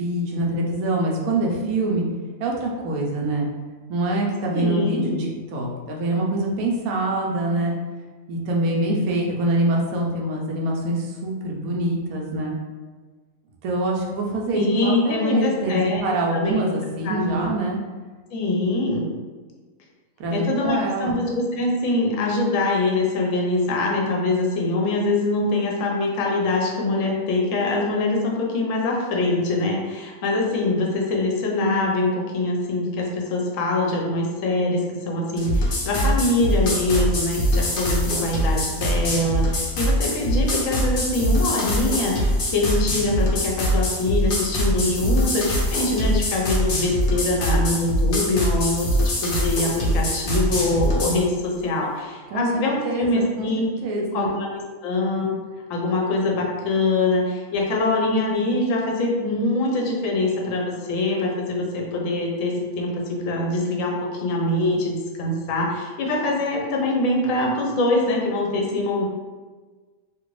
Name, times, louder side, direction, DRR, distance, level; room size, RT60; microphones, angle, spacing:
voice 1, 0.0-2.0 2.4-3.5 3.9-7.7 8.3-12.5 13.6-17.8 20.2-21.2 52.3-52.4 52.8-53.5 53.8-54.3, right 2 dB, 85° right, -1 dB, 1.1 m, -25 dB
voice 2, 4.5-5.3 14.5-16.0 16.3-16.6 17.0-17.5 18.3-19.1 20.3-53.7 53.9-55.4 55.7-69.0, left 2 dB, 70° left, -1 dB, 1.0 m, -23 dB
sound 1, 35.4-51.2, equal, 50° left, 0.7 m, -23 dB
2.8 x 2.5 x 3.1 m, 1.4 s
omnidirectional pair, 1.5 m